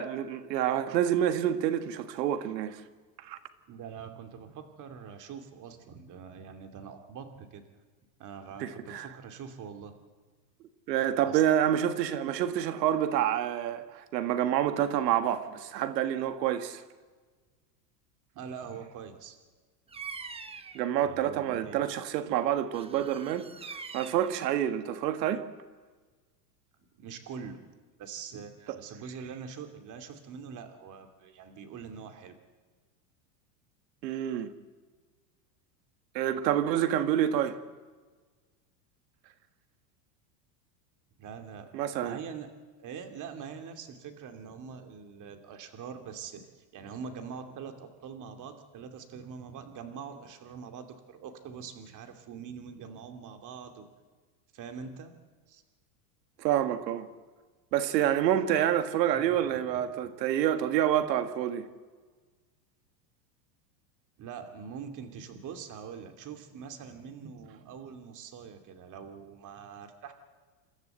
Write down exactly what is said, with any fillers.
يعني هتنزل منها سيزون تالت مش هتشوك الناس. ده انا كنت بفكر اشوفه اصلا، ده يعني ده انا احبطت كده. انا كنت بفكر اشوفه والله. آه، طب بس انا ما شفتش ما شفتش الحوار بتاع آه، لما جمعهم التلاتة مع بعض، بس حد قال لي ان هو كويس. آه لا هو كويس. جمعوا التلاتة مع التلات شخصيات مع بعض بتوع سبايدر مان. انا ما اتفرجتش عليه، انت اتفرجت عليه؟ مش كله، بس بس الجزء اللي انا شو اللي انا شفت منه، لا هو يعني بيقول ان هو حلو. امم طب الجزء كان بيقول ايه طيب؟ لا لا ما مثلا. هي ن- ايه لا ما هي نفس الفكرة ان هم ال- الاشرار بس. يعني هم جمعوا الثلاث ابطال مع بعض، الثلاثة سبايدر مان مع بعض، جمعوا الاشرار مع بعض، دكتور اوكتوبوس ومش عارف ومين ومين جمعوهم مع بعض و... فاهم انت. فاهمك اهو. بس يعني ممتع يعني اتفرج عليه ولا يبقى ت- تضييع تضييع وقت على الفاضي؟ لا ممكن تشوف، بص هقول لك، شوف مثلا منه اول نصاية كده، لو ما ارتحت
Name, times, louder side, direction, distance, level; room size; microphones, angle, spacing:
voice 1, 0.0-2.8 3.2-3.4 8.6-9.1 10.9-16.8 20.7-25.5 28.7-28.8 34.0-34.5 36.1-37.6 41.7-42.2 56.4-57.1 57.7-61.7, right 10 dB, 80° right, 1.8 m, -28 dB
voice 2, 3.7-7.6 8.2-9.9 11.2-11.4 18.3-19.4 20.9-21.9 27.0-27.6 28.0-32.4 41.2-42.5 42.8-53.9 54.5-55.2 55.5-55.6 59.1-60.1 64.2-70.1, right 6 dB, 35° right, 2.6 m, -44 dB
Bird vocalization bird call bird song, 19.9-20.9 22.7-24.3, right 5 dB, 10° right, 0.9 m, -43 dB
27.5 x 13.5 x 8.0 m
supercardioid pair, 125°, 49 cm